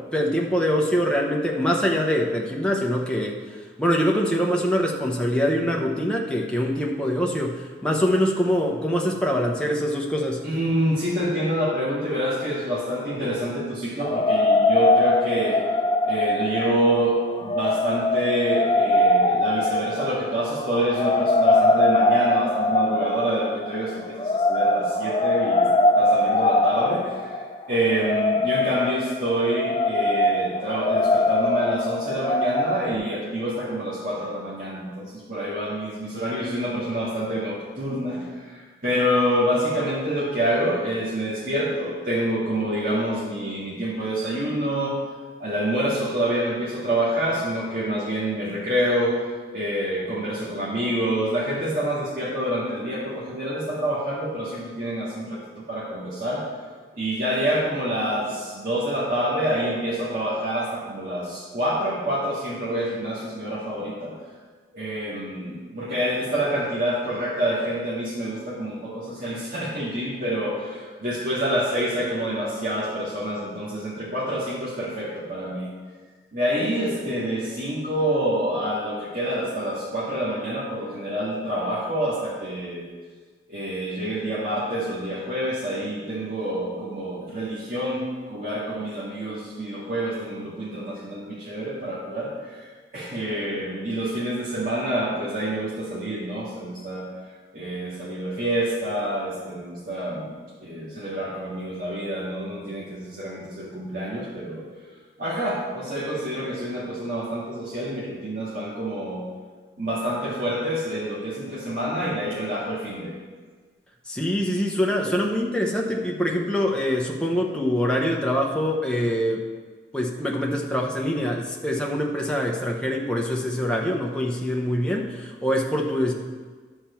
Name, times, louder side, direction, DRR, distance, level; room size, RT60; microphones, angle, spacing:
voice 1, 0.1-10.4 114.0-119.4 119.9-126.1, equal, 5° left, -1 dB, 0.9 m, -24 dB
voice 2, 10.4-15.6 16.0-25.7 25.9-27.3 27.7-45.0 45.4-49.1 49.5-55.4 55.7-56.4 57.0-64.1 64.7-75.7 76.3-82.9 83.5-97.1 97.5-100.3 100.6-104.6 105.2-109.2 109.8-113.1, right 1 dB, 50° right, -9 dB, 2.2 m, -27 dB
sound 1, 14.0-32.9, left 2 dB, 25° left, 0.4 m, -22 dB
11.0 x 4.5 x 7.0 m, 1.5 s
head